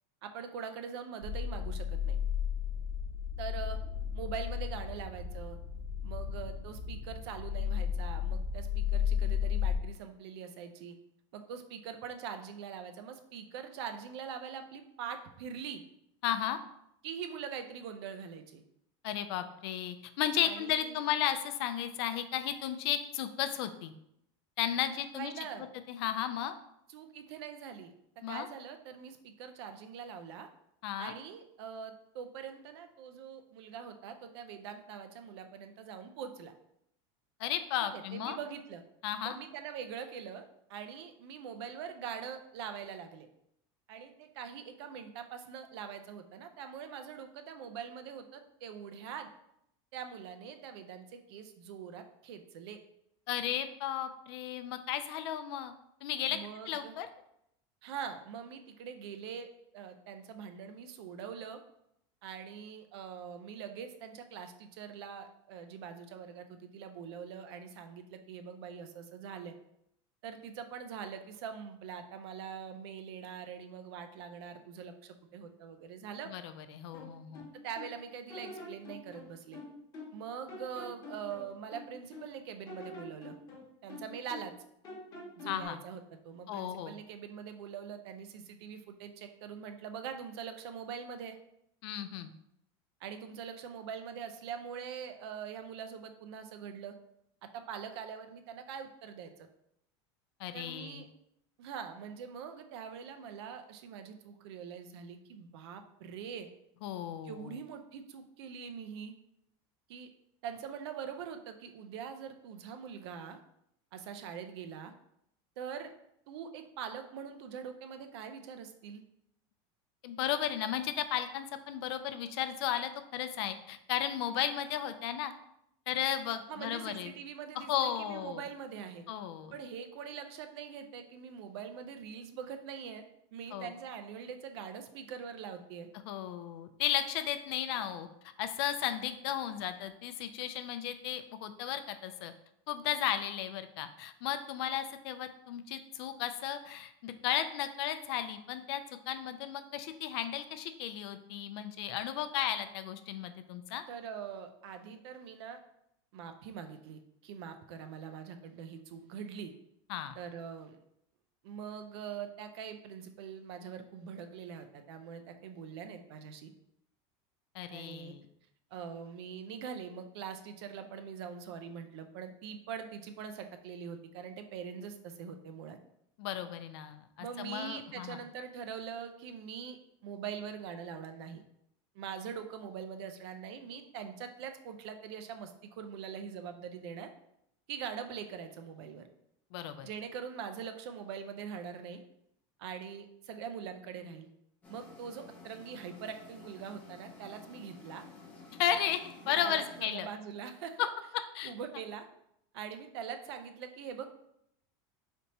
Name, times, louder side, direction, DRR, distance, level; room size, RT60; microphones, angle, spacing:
voice 1, 0.2-2.2 3.4-3.8 4.1-5.6 6.0-11.0 11.3-15.8 17.0-18.6 20.4-21.0 25.1-25.7 26.9-27.9 28.3-30.5 31.0-36.5 37.9-38.8 39.2-43.3 43.9-49.3 49.9-52.8 56.3-56.9 57.8-61.6 62.2-69.5 70.2-76.3 77.6-79.6 80.1-83.4 83.8-84.5 85.4-91.4 93.0-96.9 97.4-99.5 100.5-101.1 101.6-106.5 107.2-109.1 109.9-110.1 110.4-113.4 113.9-114.9 115.6-115.9 116.3-119.0 126.5-129.1 129.5-133.0 133.3-135.9 153.9-155.6 156.1-159.5 160.2-160.8 161.4-166.5 167.7-168.1 168.7-175.8 177.2-179.8 180.0-181.4 181.9-187.1 187.7-189.1 189.8-192.0 192.6-194.3 194.7-198.0 199.2-200.8 201.4-202.1 202.5-204.1, right 7 dB, 70° right, 7 dB, 0.5 m, -43 dB
sound 1, 1.2-9.8, left 8 dB, 45° right, 0.8 m, -33 dB
voice 2, 16.2-16.6 19.0-23.9 24.6-25.3 25.9-26.6 28.2-28.5 30.8-31.1 37.4-38.4 39.0-39.3 53.3-55.7 56.0-56.4 56.7-57.1 76.3-77.5 85.5-85.8 86.5-86.9 91.8-92.3 100.4-101.0 106.8-107.6 120.0-125.3 125.9-127.1 127.6-128.4 129.1-129.5 133.5-133.7 136.1-138.1 138.4-142.3 142.7-153.8 159.9-160.2 167.5-168.3 176.2-178.2 189.5-189.9 198.6-199.0 199.3-200.1 201.3-201.5, left 10 dB, 65° left, 10 dB, 0.4 m, -34 dB
sound 2, 76.9-77.9 78.3-80.2 80.5-82.3 82.7-84.6 84.8-85.7, left 2 dB, 25° left, 0.9 m, -47 dB
sound 3, 194.6-199.8, left 3 dB, 10° left, 0.6 m, -53 dB
3.4 x 2.8 x 4.1 m, 0.77 s
supercardioid pair, 170°, 14 cm